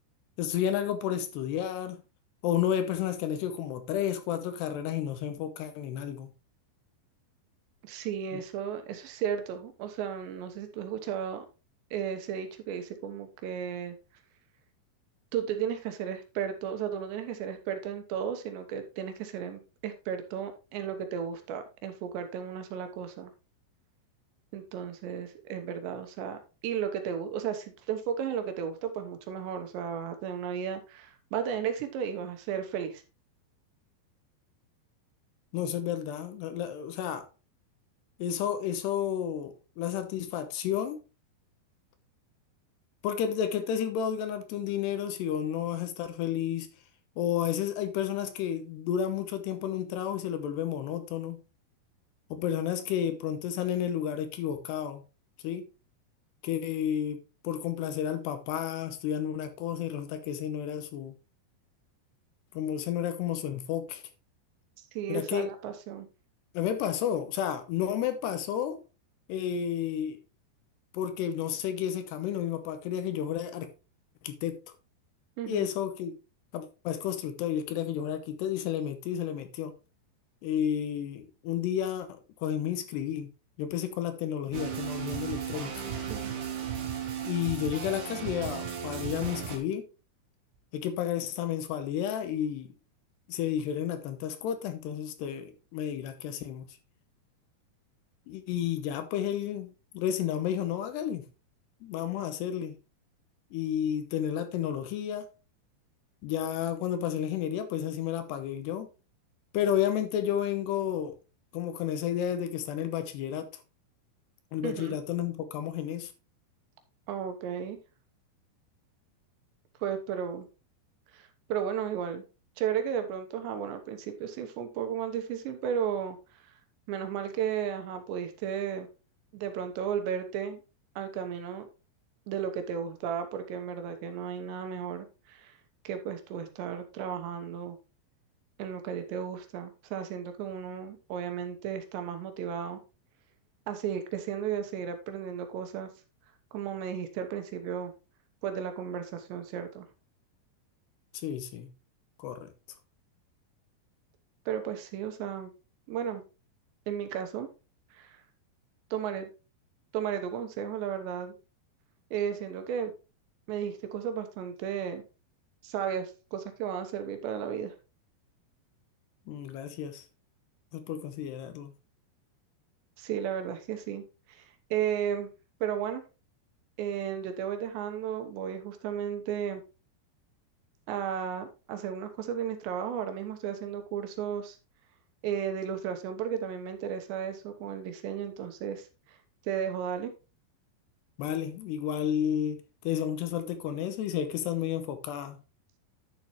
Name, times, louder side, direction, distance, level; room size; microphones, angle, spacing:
voice 1, 0.4-2.0 2.4-6.3 8.3-8.4 35.5-37.3 38.2-41.0 43.0-46.7 47.2-51.4 52.3-55.0 55.4-55.7 56.4-57.2 57.4-61.1 62.5-64.0 65.1-65.5 66.5-68.8 69.3-70.2 70.9-73.7 74.2-74.6 75.5-76.2 76.5-79.7 80.4-83.3 83.6-85.7 87.2-89.9 90.7-92.7 93.3-96.6 98.3-101.3 101.8-102.8 103.5-105.3 106.2-108.9 109.5-111.1 111.5-113.5 114.5-116.1 151.2-151.7 152.2-152.5 169.3-170.0 170.7-171.7 191.2-195.4, left 10 dB, 75° left, 2.9 m, -31 dB
voice 2, 7.8-11.5 11.9-14.0 15.3-23.3 24.5-33.0 64.9-66.1 75.4-75.7 86.1-86.3 114.6-115.0 117.1-117.8 119.8-120.5 121.1-122.2 122.6-126.2 126.9-128.9 129.3-130.6 131.0-131.7 132.3-135.5 135.8-137.8 138.6-142.8 143.7-145.9 146.5-147.9 148.4-149.9 154.5-155.5 155.9-156.2 156.9-157.5 157.9-158.2 158.9-159.3 159.9-161.3 162.1-162.9 163.5-165.0 165.6-167.7 173.0-174.5 174.7-175.3 175.6-176.0 176.8-179.6 180.9-184.6 185.2-188.9 189.4-190.1, right 8 dB, 80° right, 3.3 m, -34 dB
sound 1, 84.5-89.6, right 8 dB, 50° right, 3.1 m, -35 dB
10.5 x 7.2 x 3.1 m
omnidirectional pair, 5.1 m